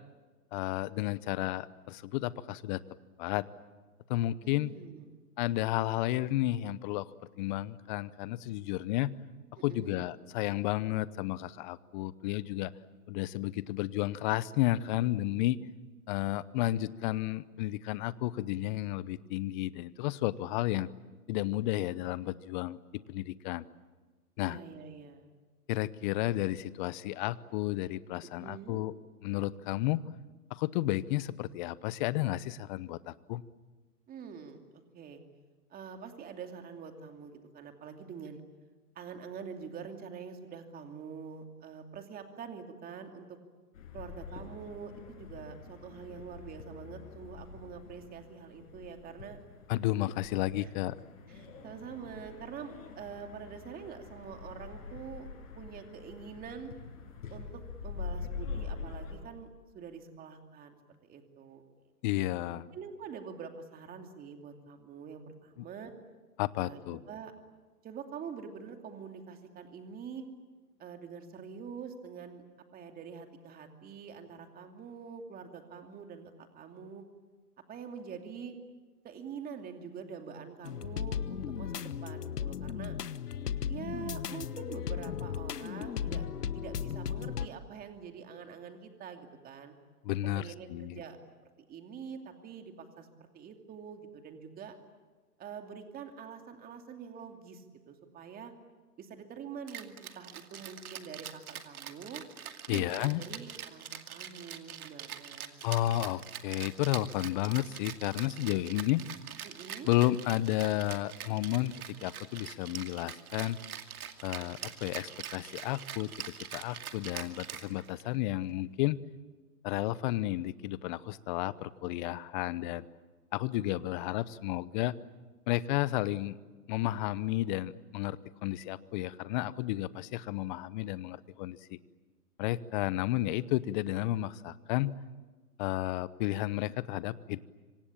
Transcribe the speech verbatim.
eee, dengan cara tersebut apakah sudah tepat? Atau mungkin ada hal-hal lain nih yang perlu aku pertimbangkan? Karena sejujurnya aku juga sayang banget sama kakak aku. Beliau juga udah sebegitu berjuang kerasnya kan demi, eee, melanjutkan pendidikan aku ke jenjang yang lebih tinggi dan itu kan suatu hal yang tidak mudah ya dalam berjuang di pendidikan. Nah, Iya iya iya. kira-kira dari situasi aku, dari perasaan aku, Mhm. menurut kamu, aku tuh baiknya seperti apa sih? Ada nggak sih saran buat aku? Mmm, oke. Eee, pasti ada saran buat kamu gitu kan, apalagi dengan angan-angan dan juga rencana yang sudah kamu, eee, persiapkan gitu kan untuk keluarga kamu, itu juga suatu hal yang luar biasa banget, sungguh aku mengapresiasi hal itu ya, karena Aduh, makasih lagi, Kak. sama-sama, karena, eee, pada dasarnya nggak semua orang tuh punya keinginan untuk membalas budi, apalagi kan sudah disekolahkan, seperti itu, gitu. Iya. Mungkin aku ada beberapa saran sih buat kamu. Yang pertama, Apa eee, tuh? coba coba kamu bener-bener komunikasikan ini, eee, dengan serius, dengan apa ya, dari hati ke hati antara kamu, keluarga kamu, dan kakak kamu. Apa yang menjadi keinginan dan juga dambaan kamu untuk masa depan gitu loh. Karena ya mungkin beberapa orang tidak tidak bisa mengerti apa yang jadi angan-angan kita gitu kan. Aku Bener pengennya sih. kerja seperti ini tapi dipaksa seperti itu gitu dan juga, eee, berikan alasan-alasan yang logis gitu supaya bisa diterima nih, entah itu mungkin dari kakak kamu dan juga Iya? dari orang tua kamu, gimana? Oh, oke. Itu relevan banget sih, karena sejauh ini Mhm, belum ada momen ketika aku tuh bisa menjelaskan, eee, apa ya, ekspektasi aku, cita-cita aku, dan batasan-batasan yang mungkin relevan nih di kehidupan aku setelah perkuliahan. Dan aku juga berharap semoga mereka saling memahami dan mengerti kondisi aku ya, karena aku juga pasti akan memahami dan mengerti kondisi mereka. Namun ya itu, tidak dengan memaksakan, eee, pilihan mereka terhadap hid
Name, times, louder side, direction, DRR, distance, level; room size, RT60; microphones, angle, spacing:
voice 1, 0.5-2.8 3.2-3.5 4.1-4.7 5.4-7.1 7.4-9.1 9.6-12.7 13.1-15.6 16.1-20.9 21.3-22.8 23.1-23.6 24.4-24.6 25.7-28.9 29.2-30.1 30.5-33.4 49.7-50.9 62.0-62.7 66.4-67.0 90.0-91.0 102.7-103.2 105.6-109.0 109.8-111.7 112.0-113.6 114.2-116.1 116.5-119.0 119.6-122.8 123.3-124.9 125.5-126.4 126.7-131.8 132.4-134.9 135.6-137.4, left 16 dB, 30° left, 18 dB, 0.9 m, -32 dB
voice 2, 4.4-5.2 9.6-10.0 24.4-25.3 28.2-28.8 34.1-34.6 34.9-35.2 35.7-38.4 38.9-43.4 43.9-49.4 50.6-50.7 51.3-56.7 57.3-61.9 62.7-65.9 66.6-66.8 67.1-67.3 67.8-70.3 70.8-72.5 72.7-77.0 77.7-78.6 79.0-82.9 83.7-89.7 90.3-91.2 91.7-93.1 93.3-94.8 95.4-98.5 99.0-102.2 102.7-105.6 109.4-109.9, right 6 dB, 20° right, 5 dB, 2.7 m, -45 dB
sound 1, 43.7-59.2, left 5 dB, 55° left, 7.6 m, -45 dB
sound 2, 80.6-87.5, left 8 dB, 80° left, 1.3 m, -36 dB
Rattle (instrument), 99.7-118.2, right 9 dB, 65° right, 2.5 m, -44 dB
26.5 x 25.5 x 8.7 m, 1.3 s
hypercardioid pair, 130°, 46 cm